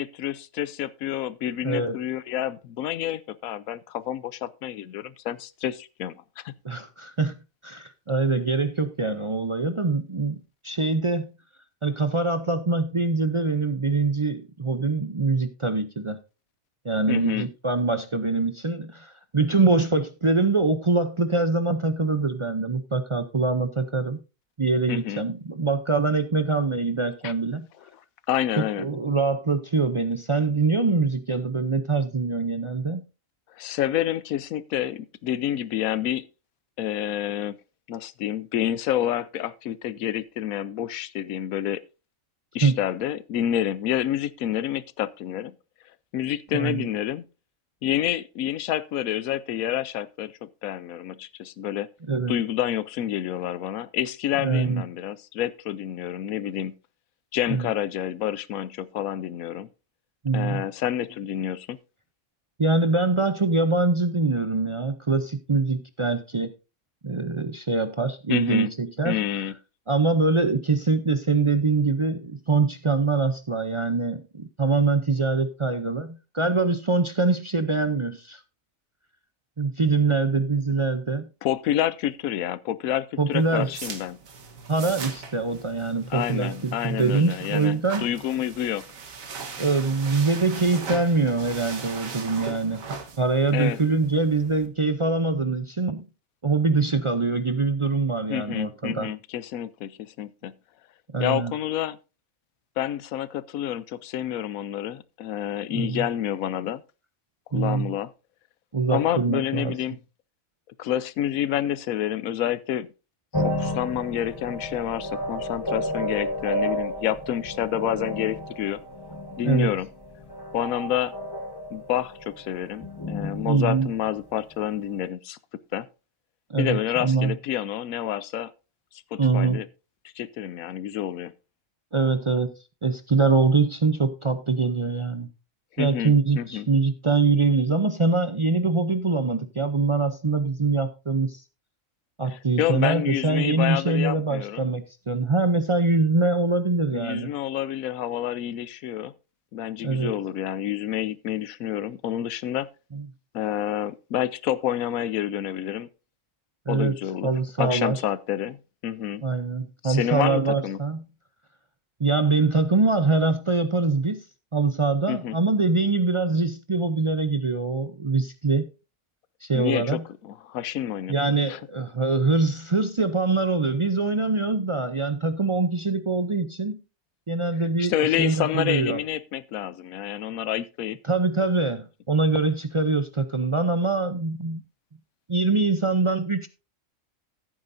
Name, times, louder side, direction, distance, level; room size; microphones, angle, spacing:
voice 1, 0.0-6.5 17.1-17.5 24.9-25.2 27.2-27.3 28.3-28.9 33.6-36.2 36.8-37.6 37.9-41.8 42.5-45.5 46.1-47.2 47.8-51.9 52.3-56.7 57.3-59.7 60.3-61.8 68.3-68.7 69.0-69.5 81.4-84.2 86.1-88.9 93.5-93.8 98.3-100.5 101.2-102.0 102.8-106.8 107.5-108.1 108.9-110.0 110.8-112.9 113.3-118.8 119.4-119.9 120.5-121.1 121.7-125.4 125.7-125.9 126.6-128.5 129.1-129.7 130.2-131.3 135.8-136.7 142.3-144.7 146.9-149.1 149.5-152.7 153.3-155.9 156.7-157.3 157.6-159.2 159.8-160.8 165.1-165.4 169.5-171.2 171.5-171.6 177.8-181.0, left 11 dB, 85° left, 1.1 m, -28 dB
voice 2, 1.6-2.0 6.6-7.3 7.6-11.3 11.8-16.2 16.8-24.2 24.6-27.7 28.8-33.0 42.6-42.8 46.5-46.9 52.1-52.3 54.4-54.8 57.5-57.7 60.2-60.6 62.6-66.5 67.0-69.2 69.9-78.4 79.6-81.3 83.2-83.7 84.7-88.1 89.6-92.9 93.2-96.0 96.4-99.1 101.1-101.5 105.7-106.0 107.5-107.9 108.7-109.7 119.4-119.7 123.4-123.9 126.5-127.4 129.2-129.6 131.9-132.5 132.8-135.3 135.8-141.4 142.2-147.3 149.8-150.1 152.9-153.1 156.7-156.9 157.2-158.0 159.2-161.0 162.0-164.2 164.5-168.7 169.4-170.0 171.1-176.8 177.3-177.9 178.2-179.0 181.0-184.6 185.3-186.5, right 3 dB, 35° right, 0.5 m, -24 dB
sound 1, 83.3-94.7, right 5 dB, 75° right, 1.7 m, -39 dB
mega sample, 113.3-124.8, equal, 20° left, 1.1 m, -32 dB
15.0 x 8.8 x 2.6 m
omnidirectional pair, 1.4 m